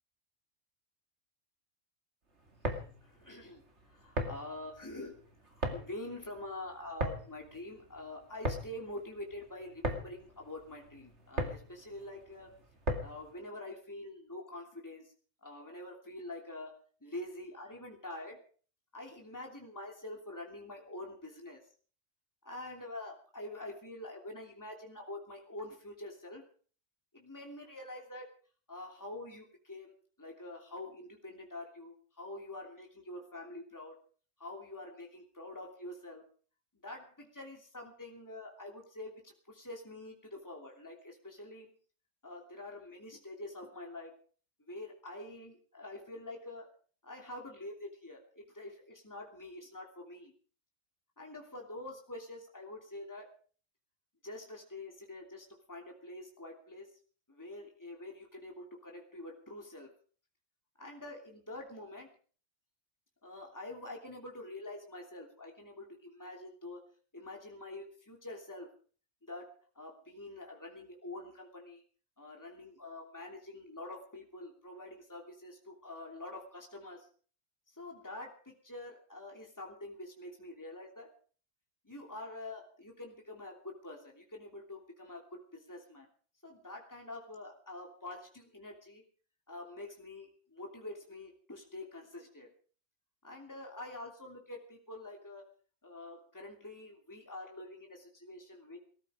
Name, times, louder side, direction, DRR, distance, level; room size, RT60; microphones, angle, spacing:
sound 1, 2.4-13.3, right 1 dB, 65° right, 2.6 m, -39 dB
voice 1, 3.0-3.6 3.9-5.1 5.5-12.5 13.0-15.0 15.4-18.4 18.9-21.6 22.4-26.4 27.1-28.3 28.7-34.0 34.4-36.2 36.8-41.7 42.2-44.1 44.7-46.7 47.0-50.3 51.2-53.3 54.2-56.9 57.3-59.9 60.8-62.1 63.2-66.8 67.1-68.7 69.2-71.8 72.2-77.1 77.8-81.1 81.8-86.1 86.4-89.0 89.5-92.5 93.2-95.4 95.8-98.8, left 2 dB, 15° left, 1 dB, 3.0 m, -46 dB
19.0 x 14.0 x 5.0 m, 0.43 s
omnidirectional pair, 1.3 m